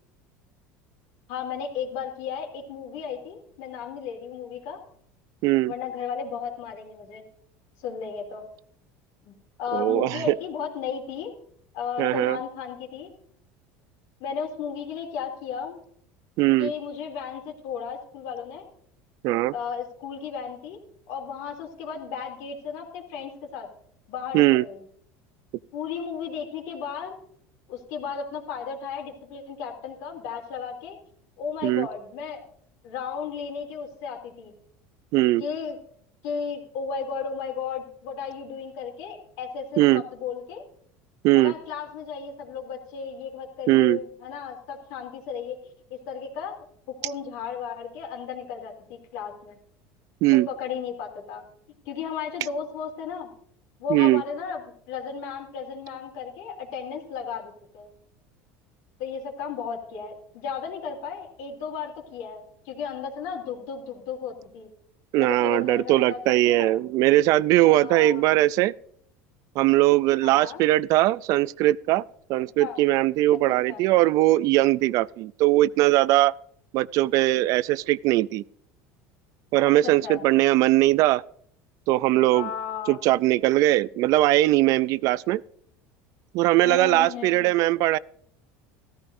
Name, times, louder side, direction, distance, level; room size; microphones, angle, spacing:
voice 1, 1.3-4.8 5.7-7.2 7.8-8.5 9.2-11.3 11.7-13.1 14.2-15.8 16.6-18.6 19.5-20.8 21.1-23.7 24.1-24.8 25.7-27.2 27.7-31.0 31.4-32.4 32.8-34.5 35.4-35.8 36.2-40.6 41.3-45.6 45.9-46.6 46.9-49.6 50.3-51.4 51.8-53.3 53.8-57.9 59.0-64.7 65.2-66.7 67.6-68.3 70.2-70.6 72.6-72.8 73.7-73.8 79.8-80.2 82.3-83.0 86.6-87.5, left 6 dB, 70° left, 3.0 m, -34 dB
voice 2, 5.4-5.7 9.7-10.4 12.0-12.4 16.4-16.7 19.2-19.5 24.3-24.6 31.6-31.9 35.1-35.4 39.8-40.0 41.2-41.5 43.7-44.0 50.2-50.5 53.9-54.2 65.1-68.7 69.6-72.0 72.3-76.3 76.7-78.4 79.5-81.2 81.9-82.5 82.9-85.4 86.3-88.0, right 16 dB, 55° right, 0.3 m, -20 dB
15.0 x 14.0 x 2.6 m
supercardioid pair, 125°, 7 cm